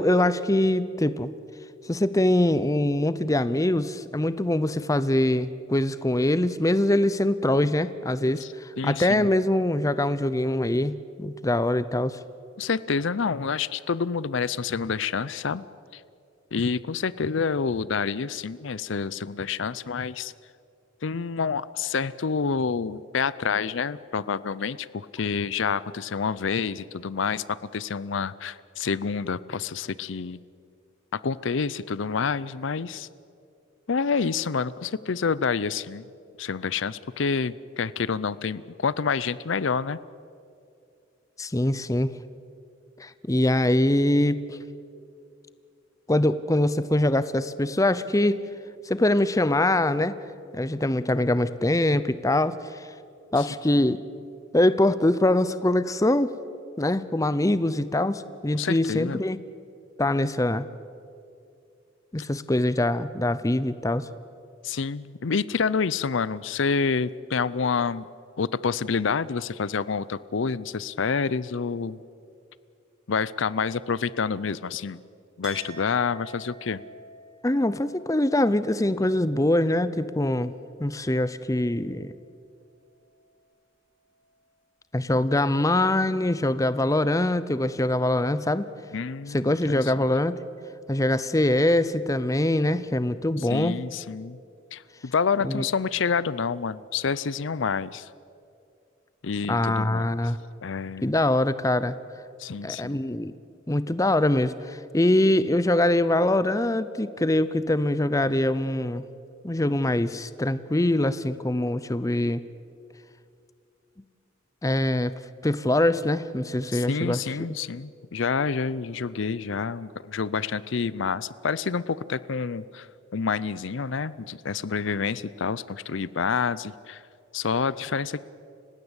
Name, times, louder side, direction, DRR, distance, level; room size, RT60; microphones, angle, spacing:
voice 1, 0.0-1.3 1.9-12.2 41.4-42.1 43.0-44.6 46.1-48.4 48.8-50.1 50.5-52.9 53.3-54.0 54.5-56.3 56.8-59.4 60.0-60.7 62.1-64.1 77.4-80.5 80.8-82.1 84.9-88.7 89.3-90.4 90.9-93.8 95.4-95.6 99.5-100.4 101.0-102.0 102.6-103.3 103.7-109.0 109.4-112.4 114.6-115.1 115.4-117.2, left 1 dB, 15° left, 15 dB, 0.6 m, -23 dB
voice 2, 8.8-9.3 12.6-15.6 15.9-16.0 16.5-20.3 21.0-30.4 31.1-33.1 33.9-36.0 36.4-40.0 53.4-53.5 53.7-53.8 58.5-59.2 64.6-68.0 68.4-72.0 73.1-75.0 75.4-76.8 88.9-90.0 93.4-94.4 94.7-98.1 99.2-100.1 100.6-101.1 102.4-103.0 116.7-122.9 123.1-127.0 127.3-128.2, left 5 dB, 70° left, 19 dB, 0.6 m, -28 dB
Chink clink, 75.4-80.9 81.2-82.1, right 2 dB, 5° right, 6.4 m, -47 dB
30.0 x 16.5 x 8.1 m, 2.5 s
head